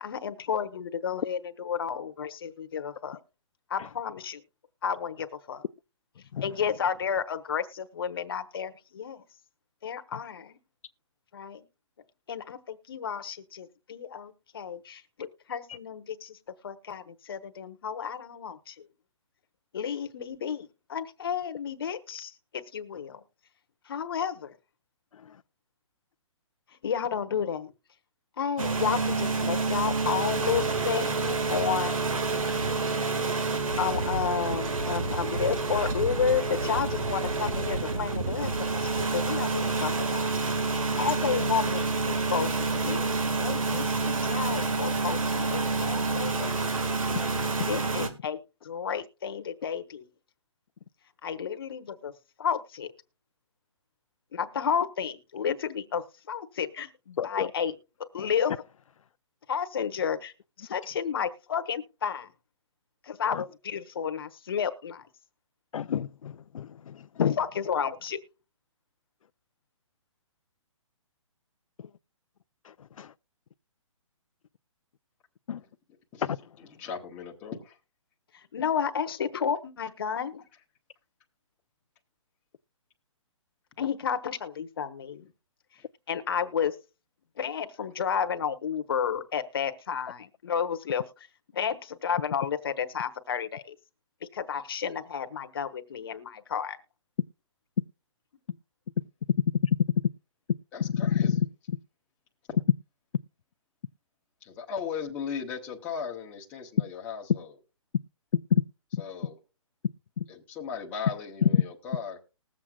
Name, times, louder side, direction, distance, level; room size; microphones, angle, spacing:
voice 1, 0.0-3.2 3.7-4.4 4.8-5.6 6.4-9.2 9.8-10.6 11.3-11.6 12.3-16.4 16.6-18.9 19.7-23.2 23.9-24.5 26.8-27.7 28.4-32.0 33.8-40.3 41.0-46.6 47.4-50.1 51.2-52.1 52.4-52.9 54.3-57.7 58.1-58.5 59.5-60.3 60.6-62.3 63.0-65.0 67.2-68.2 78.3-80.4 83.8-85.3 86.1-86.7 87.4-91.0 91.5-93.7 94.3-96.8, left 7 dB, 45° left, 1.0 m, -32 dB
sound 1, 28.6-48.1, right 3 dB, 75° right, 1.9 m, -28 dB
voice 2, 57.2-57.5 58.2-58.3 63.3-63.4 65.7-67.4 71.8-71.9 72.6-73.1 75.5-75.6 76.2-76.4 99.6-99.8 100.8-101.5 108.3-108.6 108.9-109.0 110.2-110.3 111.4-111.5, left 8 dB, 75° left, 0.4 m, -28 dB
voice 3, 76.8-77.8 100.7-101.4 102.5-102.6 104.4-107.5 109.0-109.3 110.3-112.2, left 6 dB, 10° left, 0.8 m, -37 dB
20.0 x 7.4 x 2.3 m
hypercardioid pair, 175°, 17 cm